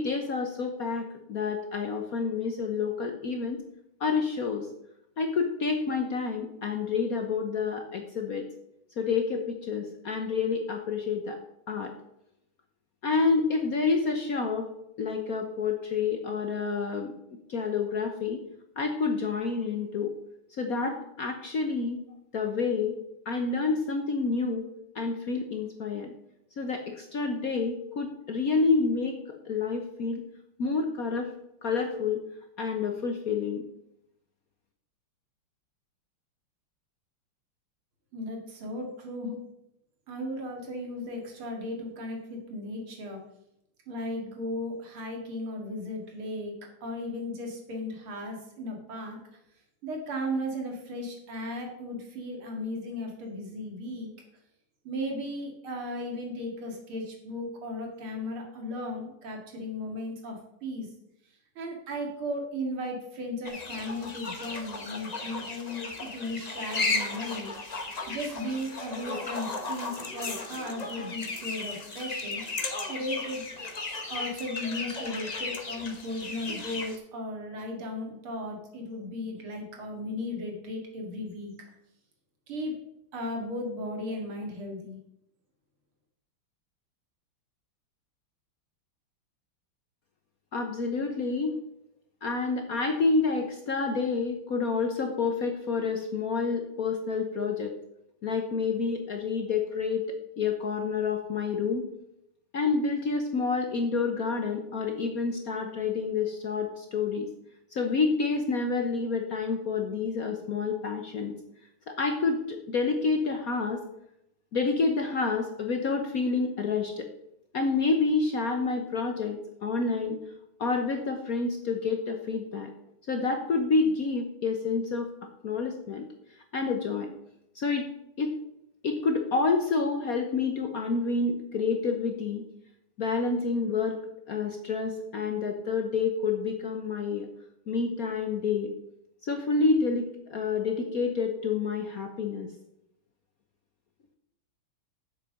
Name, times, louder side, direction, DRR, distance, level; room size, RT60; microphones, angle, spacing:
voice 1, 0.0-3.6 4.0-4.7 5.2-8.5 9.0-11.4 11.7-11.9 13.0-14.7 15.0-17.1 17.5-18.4 18.8-20.1 20.6-22.0 22.3-23.0 23.3-24.6 24.9-26.1 26.6-29.2 29.5-30.2 30.6-31.3 31.6-32.2 32.6-33.6 90.5-91.5 92.2-97.7 98.2-100.0 100.4-101.8 102.5-107.3 107.7-111.3 111.9-113.8 114.5-117.1 117.5-120.2 120.6-122.7 123.1-125.1 125.4-126.0 126.5-127.1 127.5-127.9 128.2-128.3 128.8-132.4 133.0-134.0 134.3-137.3 137.7-138.7 139.2-142.5, left 4 dB, 55° left, 4 dB, 1.0 m, -28 dB
voice 2, 38.1-39.4 40.1-43.2 43.9-49.2 49.8-54.1 54.8-60.9 61.6-67.5 68.1-73.4 74.1-81.5 82.5-82.8 83.1-85.0, left 1 dB, 70° right, 2 dB, 2.9 m, -36 dB
sound 1, 63.5-77.0, left 3 dB, 75° left, 0.3 m, -35 dB
8.0 x 7.0 x 6.4 m, 0.81 s
omnidirectional pair, 2.4 m